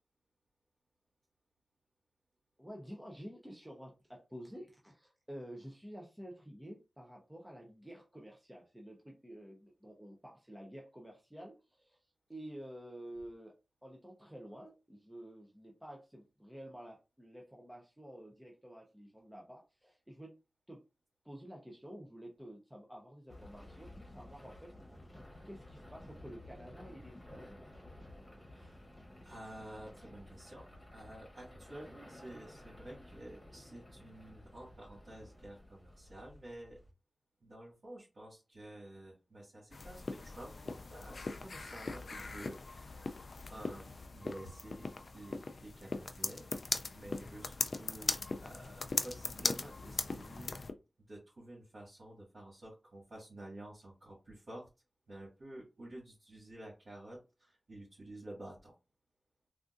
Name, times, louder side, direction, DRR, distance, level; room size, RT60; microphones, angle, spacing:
voice 1, 2.6-13.5 13.8-20.3 20.7-20.8 21.2-25.0 25.4-27.7, equal, 5° right, -1 dB, 0.7 m, -50 dB
sound 1, 23.3-36.9, left 1 dB, 25° left, 1.1 m, -54 dB
voice 2, 28.5-28.8 29.2-36.8 37.4-43.0 43.5-46.4 46.9-48.1 48.4-50.6 51.1-54.7 55.1-58.7, right 1 dB, 65° right, -8 dB, 1.7 m, -51 dB
sound 2, 39.7-50.7, left 3 dB, 65° left, 0.3 m, -39 dB
3.6 x 2.5 x 2.5 m, 0.28 s
wide cardioid pair, 70°, 0 cm